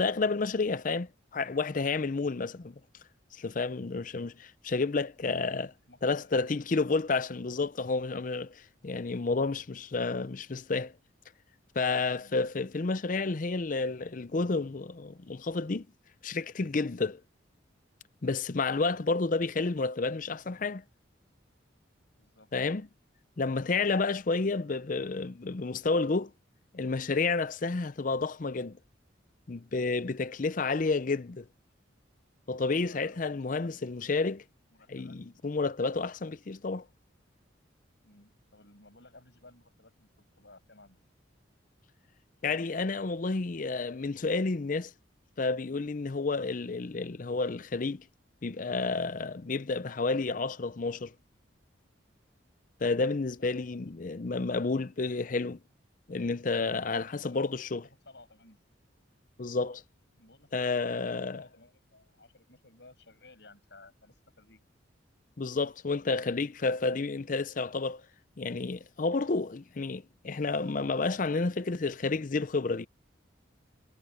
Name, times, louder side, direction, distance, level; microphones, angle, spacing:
voice 1, 0.0-2.7 3.3-5.7 6.0-10.9 11.8-15.9 16.2-17.2 18.2-20.8 22.5-22.9 23.4-26.3 26.7-28.8 29.5-31.5 32.5-34.4 34.9-36.8 42.4-44.9 45.4-48.0 48.4-51.1 52.8-55.6 56.1-57.8 59.4-59.8 60.5-61.4 65.4-68.0 68.4-72.9, left 3 dB, 45° left, 0.5 m, -30 dB
voice 2, 5.9-6.4 12.2-12.4 22.2-22.5 24.3-24.8 30.3-30.4 32.7-34.1 34.7-35.2 38.0-41.0 53.1-53.8 56.7-57.0 57.2-58.6 60.2-64.6, left 2 dB, 65° left, 7.6 m, -57 dB
head